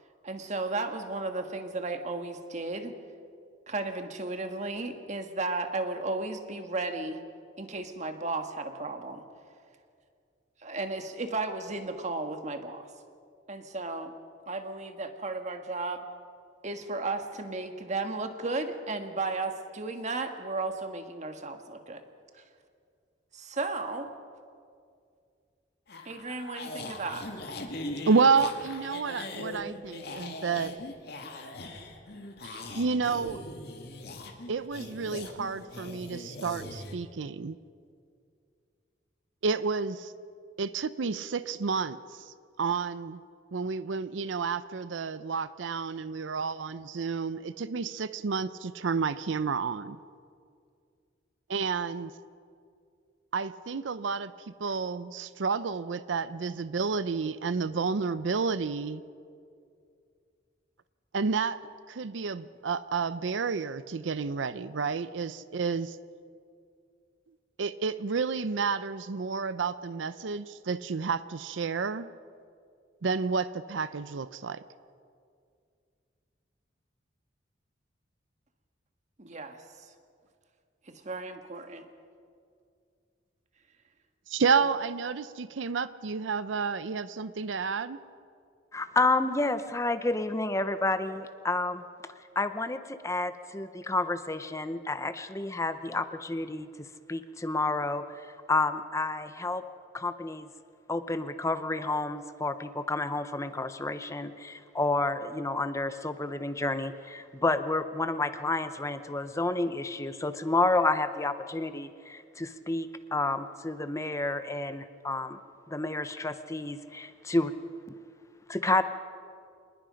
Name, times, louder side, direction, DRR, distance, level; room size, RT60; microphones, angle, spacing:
voice 1, 0.2-2.9 3.7-7.2 7.6-9.2 10.6-12.9 13.5-14.1 14.5-16.0 16.6-22.0 23.3-24.1 26.0-27.2 79.2-79.9 80.9-81.8, right 3 dB, 40° right, 6 dB, 1.5 m, -34 dB
sound 1, 25.9-36.9, left 2 dB, 60° left, 2.1 m, -41 dB
voice 2, 28.1-30.7 32.4-33.4 34.5-37.6 39.4-40.1 40.6-42.2 42.6-43.2 43.5-50.0 51.5-52.1 53.3-54.3 54.6-59.0 61.1-61.6 61.9-66.0 67.6-72.1 73.0-74.6 84.3-88.0, right 5 dB, 80° right, 15 dB, 0.6 m, -30 dB
voice 3, 88.7-91.8 92.4-96.7 97.1-99.6 99.9-100.5 100.9-115.4 115.7-117.5 118.5-118.8, left 2 dB, 15° left, 11 dB, 0.7 m, -30 dB
26.0 x 20.0 x 5.2 m, 2.3 s
head